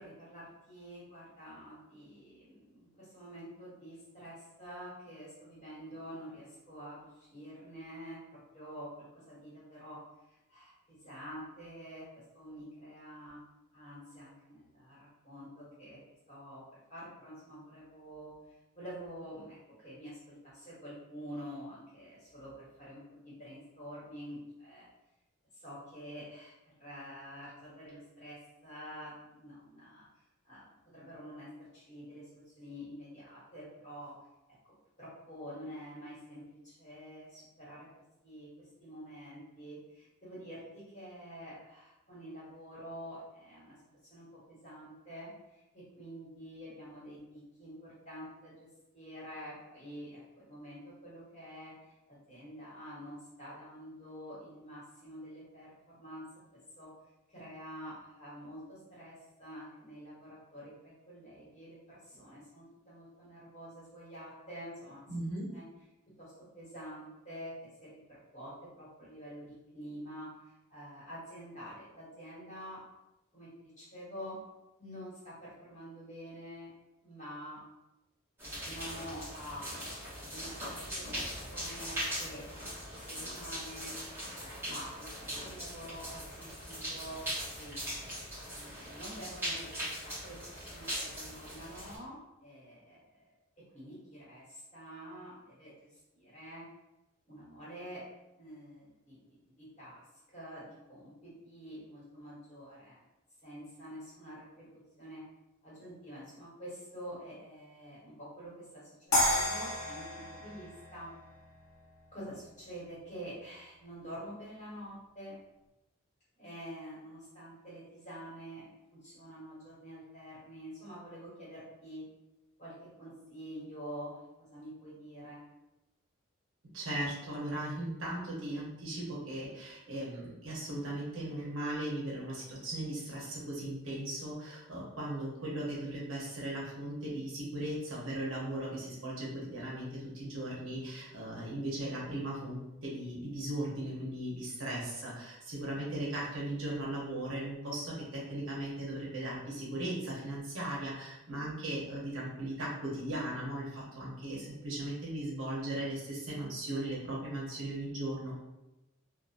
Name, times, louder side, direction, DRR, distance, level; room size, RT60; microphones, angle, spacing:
voice 1, 0.0-10.0 10.3-13.4 13.7-16.0 16.3-16.6 16.9-24.9 25.5-30.0 30.4-34.1 34.6-37.9 38.2-43.7 44.1-48.7 48.9-56.3 56.8-56.9 57.3-65.0 65.5-65.6 66.2-72.8 73.3-74.4 74.8-76.7 77.0-77.6 78.4-79.6 80.1-82.4 83.0-83.9 84.3-87.2 87.5-87.8 88.5-93.2 93.6-96.6 97.2-98.0 98.4-99.2 99.6-100.0 100.3-103.0 103.4-105.2 105.6-111.1 112.1-115.4 116.4-122.0 122.6-125.4, equal, 35° left, -9 dB, 1.3 m, -48 dB
voice 2, 65.1-65.5 126.7-158.4, right 1 dB, 60° right, -5 dB, 0.8 m, -38 dB
sound 1, 78.4-92.0, equal, 10° right, 1.0 m, -40 dB
sound 2, 109.1-112.2, left 1 dB, 85° left, 0.8 m, -32 dB
2.7 x 2.3 x 2.5 m, 0.96 s
head